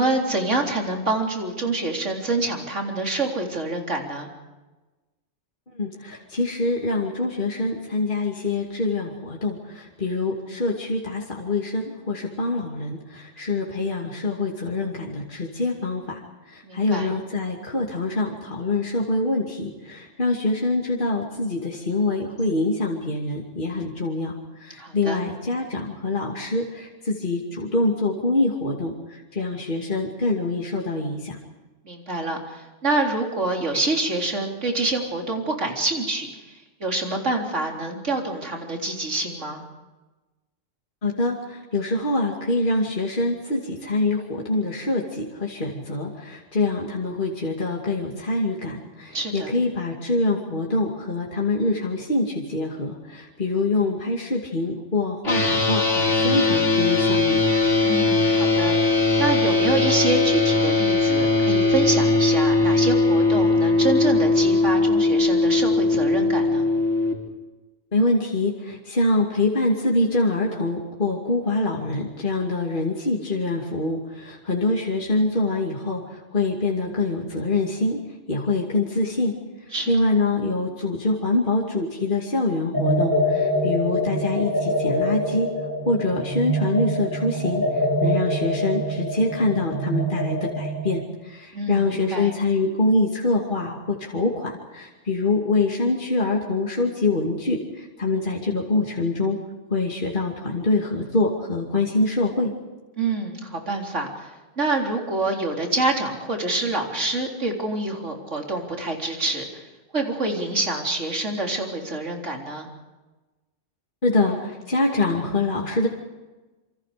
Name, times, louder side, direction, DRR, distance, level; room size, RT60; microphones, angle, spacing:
voice 1, 0.0-4.3 16.6-17.1 24.8-25.2 31.8-39.7 49.1-49.5 57.8-66.7 79.7-79.9 91.5-92.3 103.0-104.3 104.6-109.7 109.9-112.7, right 2 dB, 85° right, 1 dB, 4.2 m, -26 dB
voice 2, 5.8-16.2 16.5-31.4 41.0-57.4 67.9-78.0 78.3-79.3 79.9-85.5 85.9-87.6 88.0-99.4 99.7-102.5 114.0-115.9, left 2 dB, 45° left, -2 dB, 2.8 m, -25 dB
sound 1, 55.2-67.1, left 3 dB, 85° left, 4.5 m, -20 dB
sound 2, 82.7-91.0, equal, 15° right, 3.0 m, -25 dB
27.5 x 26.5 x 5.1 m, 1.2 s
omnidirectional pair, 1.2 m